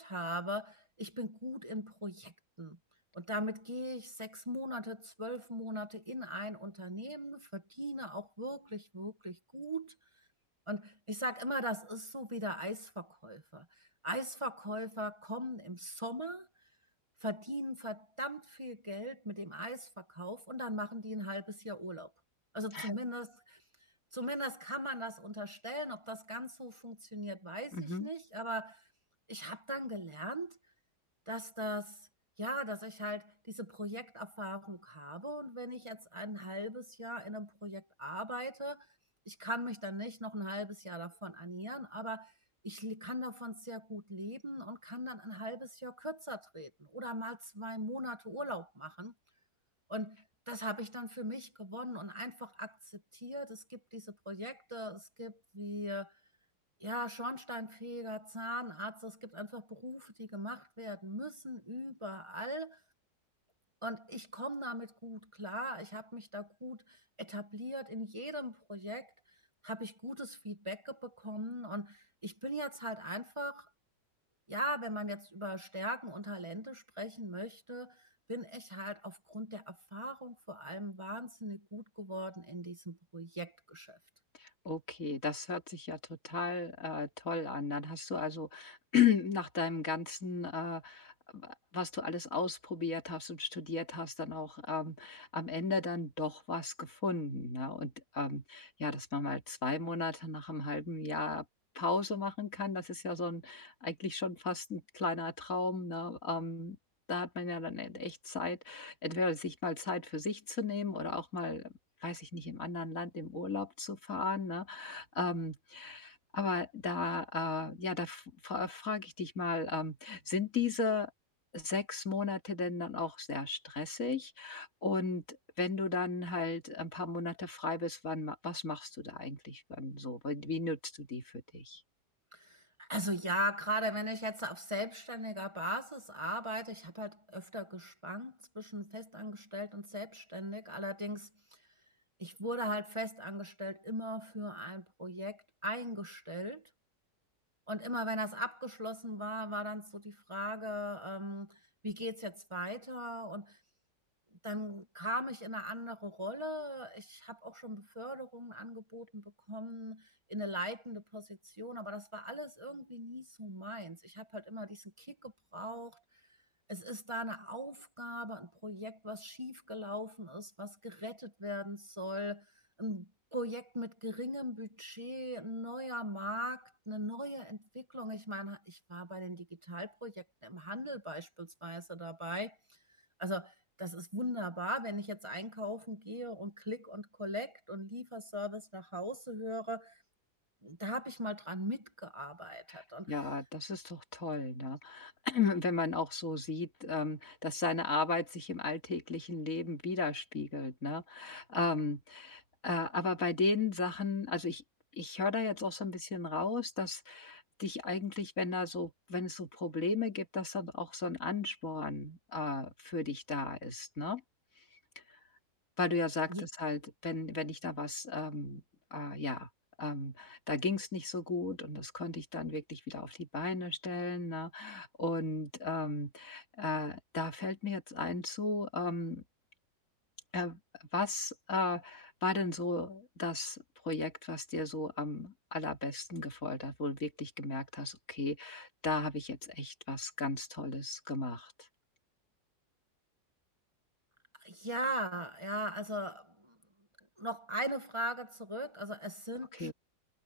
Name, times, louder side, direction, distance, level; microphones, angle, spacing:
voice 1, 0.0-2.3 2.6-2.8 3.1-9.9 10.7-16.5 17.2-22.1 22.5-23.6 24.1-28.8 29.3-30.6 31.3-32.0 32.4-38.9 39.3-42.3 42.6-49.1 49.9-50.2 50.5-56.1 56.8-62.8 63.8-69.1 69.6-73.7 74.5-78.0 78.3-84.0 132.3-141.3 142.2-146.7 147.7-153.6 154.4-166.0 166.7-172.4 172.8-182.6 183.2-190.0 190.6-193.4 216.3-216.4 244.4-246.6 247.2-249.7, equal, 15° right, 1.8 m, -39 dB
voice 2, 27.7-28.1 84.7-91.1 91.7-101.4 101.8-106.8 107.1-111.7 112.0-121.1 121.5-125.2 125.6-131.8 192.7-204.6 205.0-214.2 215.8-218.6 218.9-219.5 219.8-229.2 230.3-230.6 230.9-233.6 233.8-241.5 249.6-249.7, left 3 dB, 50° left, 3.5 m, -35 dB
omnidirectional pair, 1.9 m